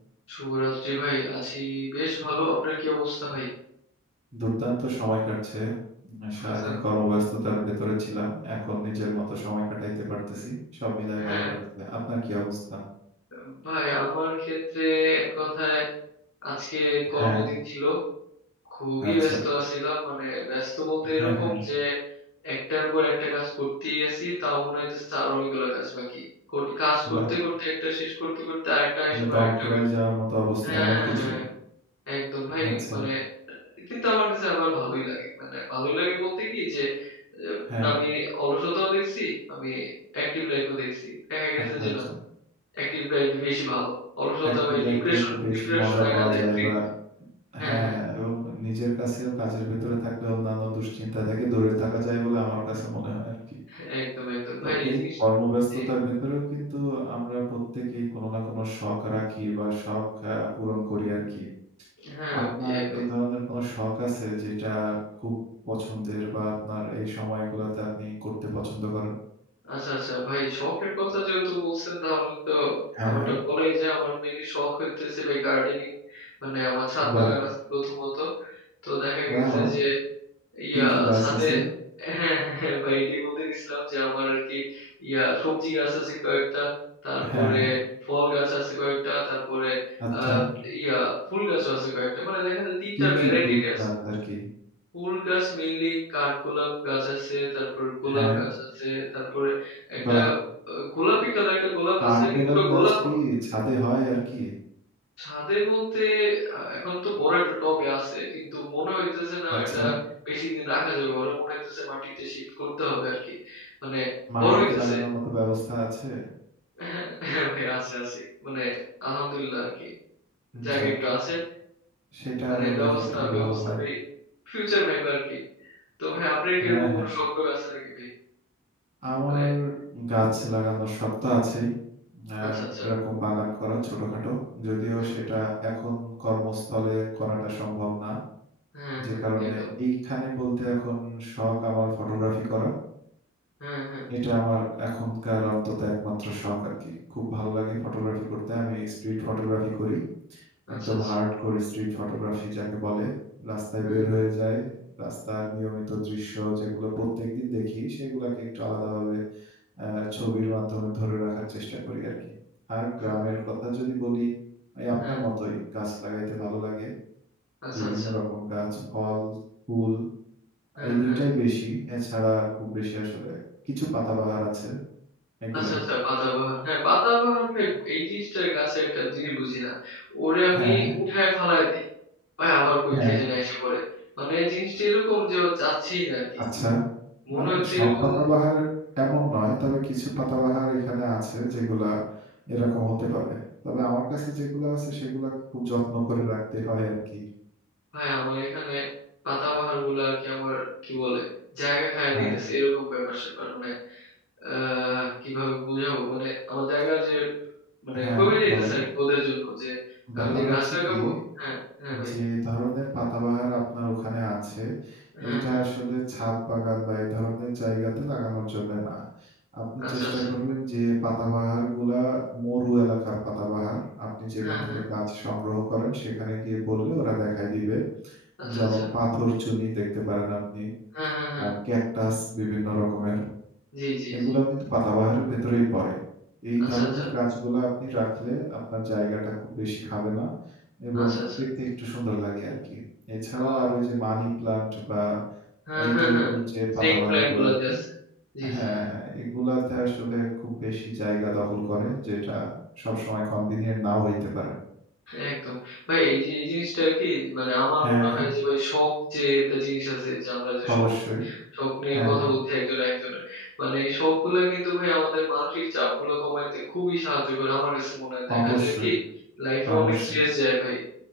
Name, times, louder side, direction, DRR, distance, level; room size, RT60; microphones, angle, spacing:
voice 1, 0.3-3.5 6.3-6.8 11.2-11.5 13.4-15.8 16.4-18.0 18.7-22.1 22.4-26.2 26.5-29.8 30.6-31.4 32.1-33.2 33.9-39.9 40.1-42.0 42.7-43.9 44.2-45.4 45.6-46.6 47.6-47.9 53.7-55.1 55.7-55.8 62.0-63.0 69.6-72.8 73.0-77.4 77.7-78.5 78.8-79.9 80.5-81.6 82.0-86.7 87.0-90.4 90.6-93.7 94.9-98.4 98.8-100.3 100.7-102.1 102.7-103.1 105.2-109.9 110.3-114.1 114.4-115.0 116.8-119.9 120.5-121.4 122.5-123.9 124.5-125.4 125.6-125.7 126.0-128.1 129.3-129.5 132.4-132.9 135.0-135.2 138.7-139.7 143.6-144.1 150.7-151.1 153.8-154.2 164.9-165.2 167.6-168.1 170.8-171.2 175.5-181.8 182.4-183.8 184.2-186.4 187.3-188.1 197.9-198.8 199.2-201.2 201.5-204.1 204.4-207.3 207.8-209.7 210.1-212.1 215.1-215.6 219.8-220.3 224.4-224.8 228.4-228.8 230.9-231.5 233.7-234.3 236.7-237.0 240.9-241.2 243.3-243.7 245.7-246.3 246.8-247.8 248.3-248.7 255.1-260.7 261.2-268.9 269.4-270.8, left 1 dB, 75° left, -8 dB, 4.7 m, -27 dB
voice 2, 4.3-5.7 6.0-12.8 17.1-17.4 19.0-19.4 21.0-21.6 27.1-27.3 29.1-31.4 32.6-33.0 37.6-37.9 41.8-42.2 44.4-46.8 47.5-53.6 54.6-61.5 62.3-65.3 65.6-69.2 72.9-73.3 77.0-77.3 79.3-79.7 80.7-81.6 87.2-87.7 90.0-90.4 93.0-94.5 98.0-98.4 100.0-100.3 102.0-104.5 109.7-109.9 114.3-116.2 120.5-120.9 122.1-123.8 126.6-127.0 129.0-131.7 132.1-138.2 139.0-142.7 144.1-150.0 150.3-150.4 150.7-153.1 153.4-159.5 159.8-162.1 162.7-164.3 164.7-166.9 167.7-169.4 169.7-170.1 170.8-173.4 173.7-174.8 175.4-175.8 180.5-180.9 182.9-183.2 186.5-186.8 187.3-188.6 189.0-197.2 202.1-202.4 207.9-208.8 210.1-211.2 211.9-219.0 219.5-228.2 228.4-230.7 231.4-233.3 234.1-236.0 236.4-240.3 240.8-242.8 243.1-245.2 245.7-247.8 248.4-254.5 257.8-258.2 260.6-261.2 261.9-262.3 268.3-268.9 269.6-270.1, right 1 dB, 30° right, -6 dB, 3.3 m, -28 dB
12.5 x 10.5 x 2.3 m, 0.69 s
head